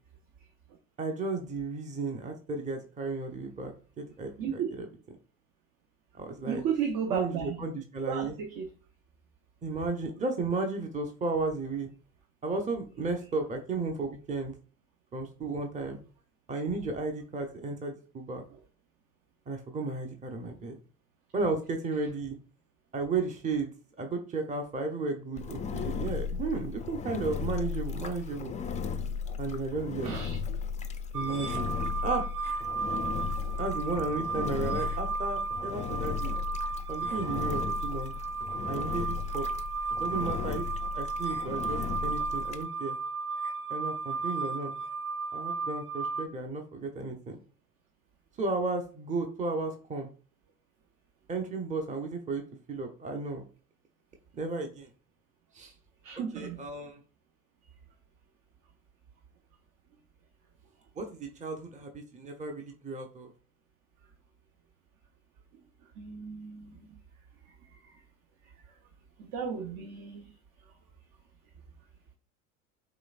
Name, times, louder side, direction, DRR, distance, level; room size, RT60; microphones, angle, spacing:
voice 1, 1.0-4.8 6.2-6.6 7.1-8.4 9.6-11.9 12.4-14.5 15.1-16.0 16.5-18.4 19.5-20.7 21.3-22.4 22.9-28.5 29.4-30.1 31.1-31.7 32.0-32.3 33.6-36.4 36.9-38.1 38.7-39.5 40.0-43.0 43.7-44.8 45.3-47.4 48.4-50.1 51.3-52.4 52.7-53.4 54.3-54.9 55.5-55.7 56.3-57.0 61.0-63.3, right 3 dB, 20° right, 3 dB, 0.8 m, -34 dB
voice 2, 4.4-4.7 6.4-7.7 8.1-8.7 30.0-30.4 56.0-56.6 66.0-66.9 67.8-68.0 69.2-70.3, right 7 dB, 55° right, 4 dB, 0.9 m, -34 dB
Engine, 25.4-42.7, left 6 dB, 20° left, 0.3 m, -36 dB
sound 1, 31.1-46.3, right 4 dB, 85° right, 0.7 m, -34 dB
5.0 x 3.3 x 2.5 m, 0.39 s
hypercardioid pair, 70°, 40 cm